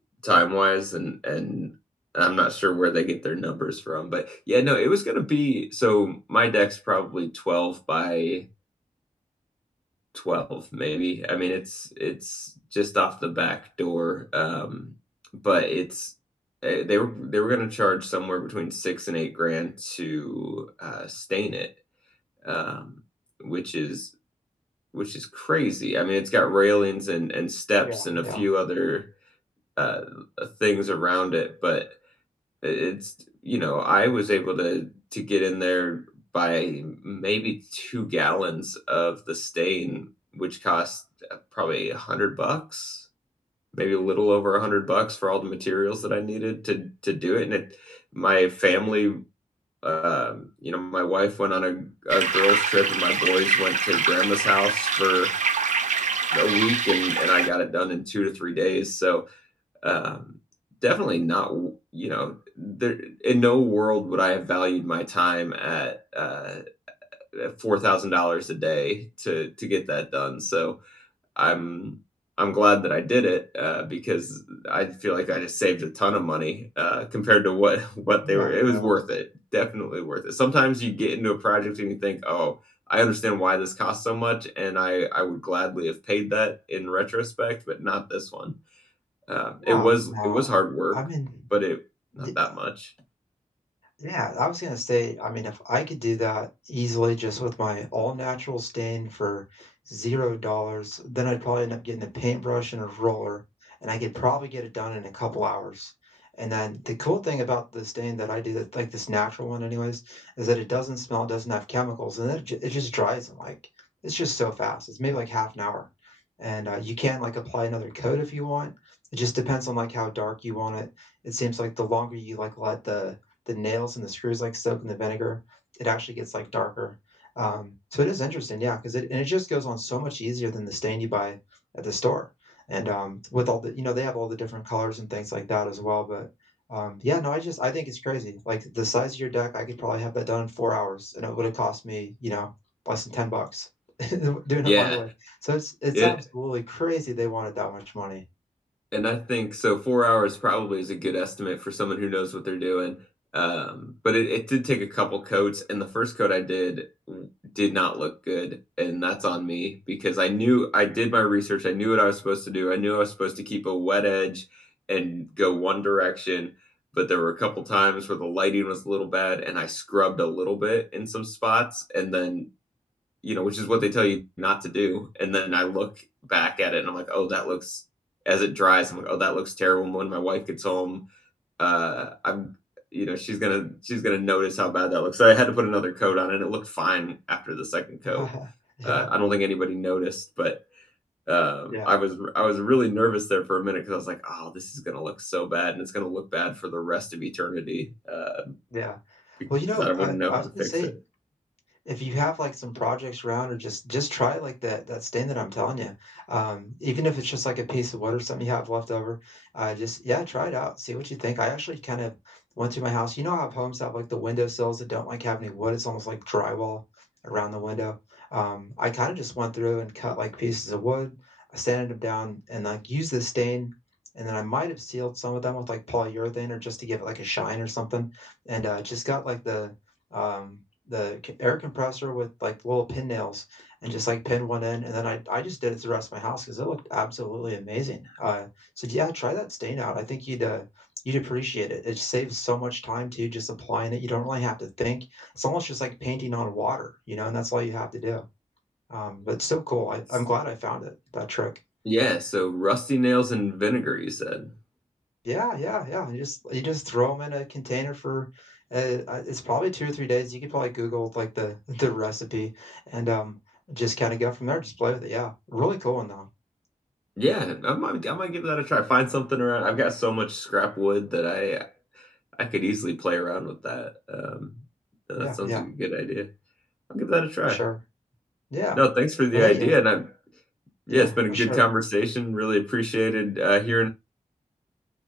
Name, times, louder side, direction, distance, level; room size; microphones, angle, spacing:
voice 1, 0.2-1.7 2.1-8.4 10.1-14.9 15.4-16.1 16.6-21.7 22.4-22.9 23.4-24.1 24.9-29.1 29.8-31.9 32.6-33.1 33.4-36.0 36.3-40.0 40.3-41.0 41.5-43.1 43.7-49.2 49.8-55.3 56.3-59.4 59.8-60.3 60.8-66.6 67.3-71.0 71.4-72.0 72.4-82.6 82.9-88.5 89.3-91.0 91.5-91.8 92.2-92.9 144.6-145.0 145.9-146.1 148.9-153.0 153.3-157.3 157.6-166.5 166.9-172.5 173.2-175.9 176.3-177.8 178.3-181.0 181.6-182.5 182.9-188.3 188.8-190.6 191.3-198.5 199.4-199.5 199.8-200.9 251.9-254.5 267.2-271.7 272.0-272.1 272.4-274.5 275.1-276.3 276.9-277.6 278.7-280.1 280.9-283.9, equal, 5° left, 0.7 m, -25 dB
voice 2, 27.8-28.4 78.3-78.9 89.6-90.5 90.9-91.3 92.1-92.3 94.0-105.9 106.4-113.5 114.0-118.7 119.1-123.2 123.5-125.4 125.8-126.9 127.4-131.4 131.7-136.3 136.7-142.5 142.8-143.7 144.0-145.1 145.4-148.2 188.0-188.5 188.8-189.1 191.7-191.9 198.7-199.0 199.3-200.9 201.9-216.8 217.2-221.1 221.5-223.7 224.1-229.7 230.1-230.6 230.9-238.5 238.8-240.6 241.0-248.2 248.9-251.5 255.2-263.3 263.7-266.3 275.2-275.6 277.5-277.8 278.5-278.8 279.3-279.7 280.9-281.6, left 1 dB, 50° left, 1.2 m, -29 dB
sound 1, 52.1-57.5, right 5 dB, 65° right, 0.4 m, -24 dB
2.8 x 2.5 x 2.7 m
wide cardioid pair, 75°, 13 cm